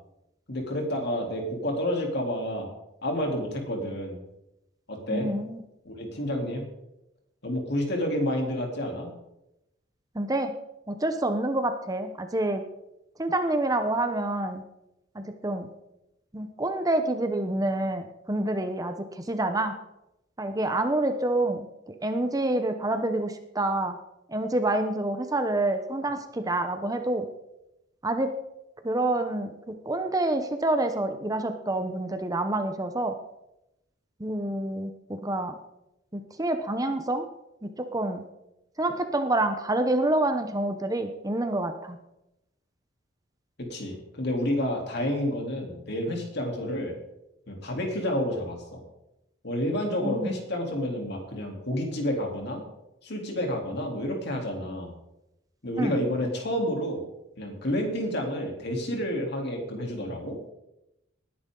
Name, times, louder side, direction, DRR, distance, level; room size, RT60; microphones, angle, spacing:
voice 1, 0.5-2.7 3.0-4.2 4.9-5.3 5.8-6.6 7.4-9.1 43.6-46.9 47.5-48.8 49.4-52.6 53.0-54.9 55.6-57.0 57.4-60.4, equal, 60° left, 1 dB, 3.4 m, -29 dB
voice 2, 5.1-5.6 10.1-10.5 10.9-12.6 13.2-14.6 15.1-15.7 16.3-19.7 20.4-24.0 24.3-27.3 28.0-28.3 28.8-33.2 34.2-35.5 36.1-37.2 37.6-38.2 38.8-42.0 50.0-50.3 55.8-56.0, right 2 dB, 20° right, 7 dB, 0.9 m, -27 dB
19.5 x 10.5 x 3.9 m, 0.89 s
head